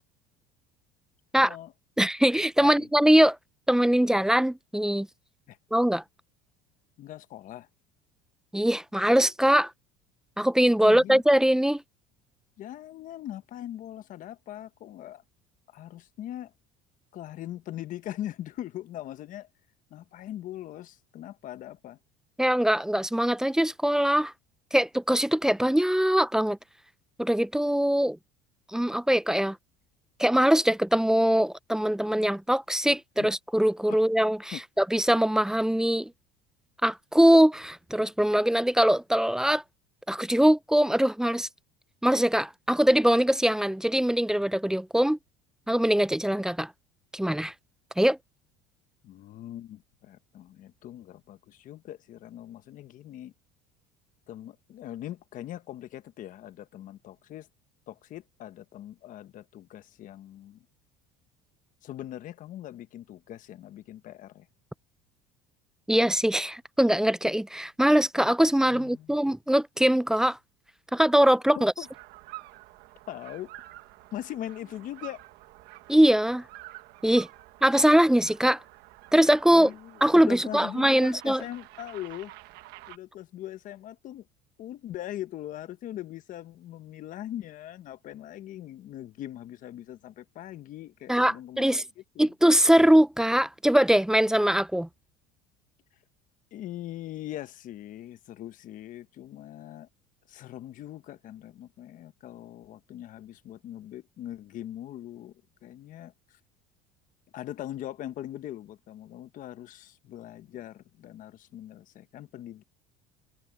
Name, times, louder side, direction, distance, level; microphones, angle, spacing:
voice 1, 1.3-1.7 2.6-2.9 5.5-5.6 7.0-7.7 10.8-11.2 12.6-15.2 15.7-16.5 17.1-19.5 19.9-22.0 33.2-33.3 34.5-34.6 49.0-53.3 54.3-57.5 57.9-60.7 61.8-64.5 68.7-69.2 71.5-71.9 73.1-73.5 74.1-75.2 79.5-82.3 82.9-84.3 84.6-92.3 96.5-99.9 100.3-106.4 107.3-112.6, left 12 dB, 50° left, 1.1 m, -41 dB
voice 2, 2.0-3.4 3.7-5.1 5.7-6.0 8.5-9.7 10.4-11.8 22.4-24.3 24.7-26.6 27.2-28.2 28.7-29.6 30.2-36.1 36.8-39.6 40.1-41.5 42.0-45.2 45.7-46.7 47.1-47.5 48.0-48.2 65.9-70.4 70.9-71.7 75.9-76.4 77.0-77.3 77.6-78.6 79.1-79.7 80.0-81.4 91.1-91.8 92.2-94.9, equal, 5° right, 0.5 m, -22 dB
sound 1, 71.8-83.0, right 18 dB, 65° right, 1.3 m, -49 dB
supercardioid pair, 120°, 18 cm